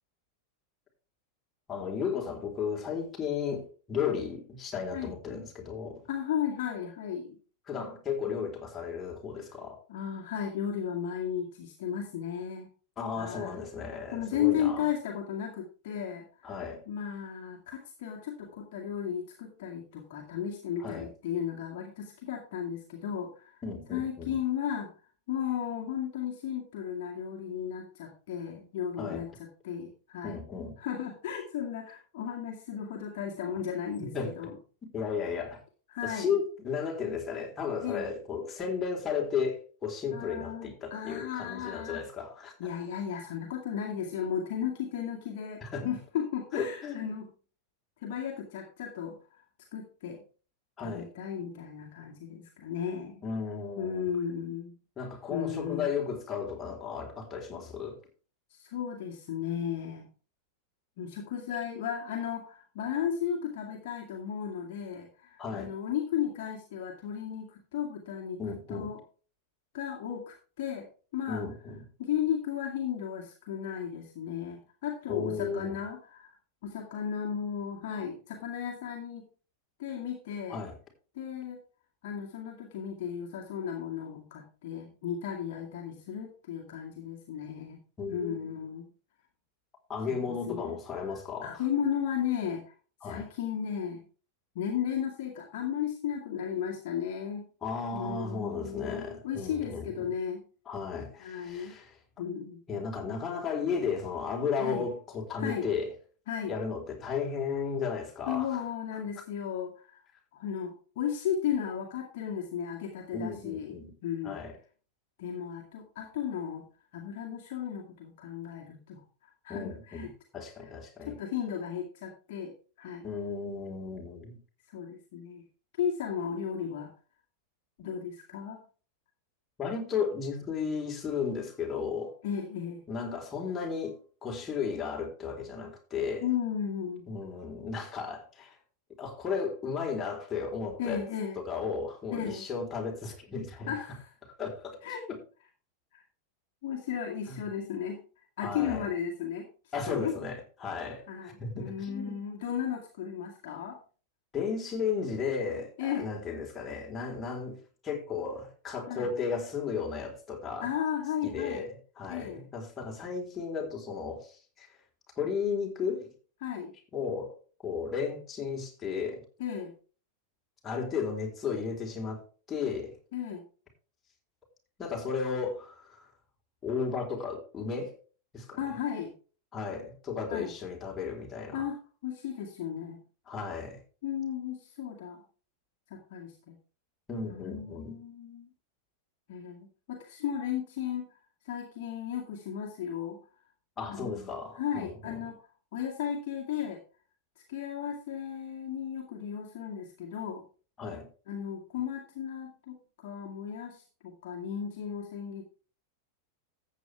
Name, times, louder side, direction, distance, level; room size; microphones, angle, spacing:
voice 1, 1.7-6.0 7.7-9.8 13.0-14.8 16.4-16.8 20.8-21.1 23.6-24.4 29.0-29.2 30.2-30.7 34.0-34.3 34.9-35.6 36.0-42.5 45.6-45.9 46.5-47.1 50.8-51.1 53.2-54.1 55.0-58.0 65.4-65.7 68.4-68.9 71.3-71.8 75.1-75.8 80.5-80.7 88.0-88.5 89.9-91.6 93.0-93.3 97.6-100.1 100.7-102.0 102.7-105.9 106.5-108.5 113.1-113.9 114.2-114.5 119.5-121.2 123.0-124.4 129.6-132.1 132.9-136.2 137.1-138.6 139.0-141.0 141.4-143.7 144.4-144.8 145.1-145.2 147.3-147.4 148.4-148.8 149.7-152.2 154.3-157.6 157.8-160.7 161.2-164.7 165.2-166.1 166.9-167.3 167.6-169.2 170.6-172.2 172.5-172.9 174.8-176.1 176.6-177.9 178.3-178.6 179.5-181.7 183.3-183.8 187.1-188.0 193.8-195.3 200.8-201.1, left 6 dB, 20° left, 4.1 m, -34 dB
voice 2, 6.1-7.4 9.9-12.7 13.2-13.6 14.1-16.6 16.9-23.6 23.9-24.9 25.3-29.3 29.6-30.3 30.8-34.6 35.9-36.4 37.8-38.1 40.1-42.1 42.6-47.3 48.0-49.4 49.7-50.2 50.8-53.2 53.8-54.8 55.3-55.9 58.5-60.1 61.0-68.4 68.7-69.0 69.7-70.9 71.1-71.5 72.0-76.4 76.6-79.3 79.8-80.6 81.2-81.6 82.0-87.8 88.1-88.9 90.1-90.7 91.1-92.7 93.0-94.0 94.6-97.5 97.9-100.4 101.2-101.7 102.2-102.6 104.6-104.8 105.4-105.7 106.3-106.5 108.3-110.0 110.3-113.7 114.0-114.4 115.2-116.7 116.9-119.0 119.4-120.1 121.0-123.1 124.7-125.4 125.7-126.9 127.8-128.6 132.2-132.8 136.2-137.1 140.8-141.4 142.1-142.5 143.7-144.1 144.8-145.0 145.9-146.0 146.6-148.0 148.4-149.5 149.9-150.1 151.1-153.8 155.8-156.1 158.9-159.1 160.6-161.6 162.1-162.5 166.4-166.7 169.4-169.7 173.1-173.4 178.6-179.1 180.3-180.5 181.5-183.0 184.0-185.2 185.9-186.6 187.2-188.5 189.3-191.1 191.4-193.2 193.9-195.4 195.7-196.8 197.5-200.4 201.3-205.4, left 8 dB, 50° left, 2.1 m, -35 dB
14.0 x 8.4 x 3.5 m
figure-of-eight pair, 90°, 0 cm